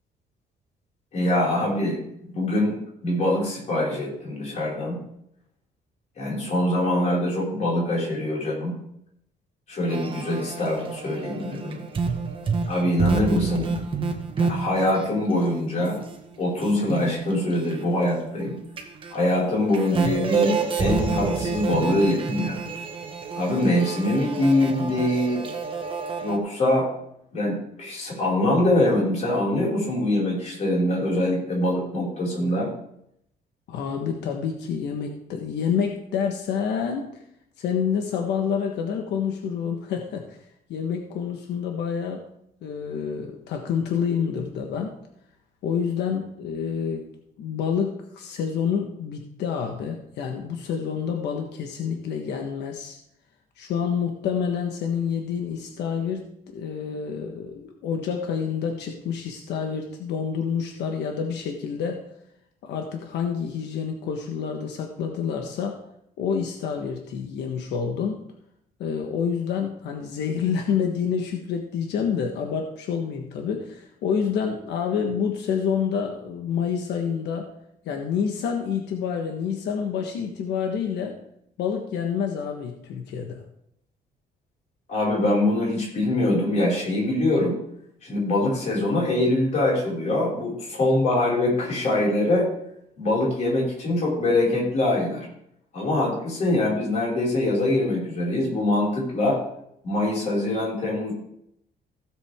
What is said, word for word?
Ya abi bugün bir balık sipariş ettim dışarıdan. Yani son zamanlarda çok balık aşeriyor canım. Şöyle bir güzel istavrit söyleyeyim dedim. Abi inanır mısın? Ya hayatım boyunca otuz yılı aşkın süredir bu hayattayım. Hayatım boyunca yediğim en tatsız balığı yedim ya. Abi mevsimi mi değildi? Yoksa ben hiç anlam da veremedim. Sen anlıyor musun bu yemek işlerinden özellikle balık noktasında? Abi tabii ki yemektir. Yemek dersen seninle sabahlara kadar konuşurum. Yemek konusunda bayağı e, takıntılıyımdır da ben. O yüzden e, balık sezonu bitti abi. Yani bu sezonda balık kesinlikle gelmez. Şu an muhtemelen senin yediğin istavrit e, Ocak ayında çıkmış istavriti dondurmuşlar ya da bir şekilde artık hangi hijyenik koşullarda sakladılarsa o istavriti yemiş oldun. Ee, o yüzden hani zehirlenmediğine şükret diyeceğim de abartmış olmayayım tabii. O yüzden abi bu sezonda Mayıs ayında yani Nisan itibariyle Nisan'ın başı itibariyle balık yenmez abi Türkiye'de. Abi ben bunu hiç bilmiyordum. Ya şeyi biliyorum. Şimdi balık sezonu Eylül'de açılıyor. Bu sonbahar ve kış ayları balık yemek için çok bereketli aylar. Ama haklısın ya biz neredeyse yaza girmek üzereyiz. Bu mantıkla Mayıs, Haziran, Temmuz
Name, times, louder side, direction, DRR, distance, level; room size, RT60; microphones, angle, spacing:
voice 1, 1.1-2.0 2.3-5.0 6.2-8.7 9.7-11.8 12.7-13.7 14.4-16.0 16.4-18.6 19.1-22.7 23.4-25.4 26.2-26.9 27.3-32.7 84.9-87.5 88.0-92.5 93.0-95.3 95.7-99.4 99.8-101.1, left 1 dB, 40° left, -5 dB, 5.3 m, -23 dB
sound 1, 9.9-16.2 16.6-18.5 18.8-26.4, right 4 dB, 30° right, 1.5 m, -29 dB
voice 2, 33.7-37.2 37.6-40.4 40.7-42.2 42.6-44.9 45.6-47.0 47.4-53.0 53.6-62.0 62.6-65.8 66.2-68.3 68.8-77.5 77.8-81.2 81.6-83.4, left 7 dB, 90° left, 3 dB, 1.3 m, -28 dB
16.0 x 7.8 x 3.6 m, 0.75 s
cardioid pair, 160°, 17 cm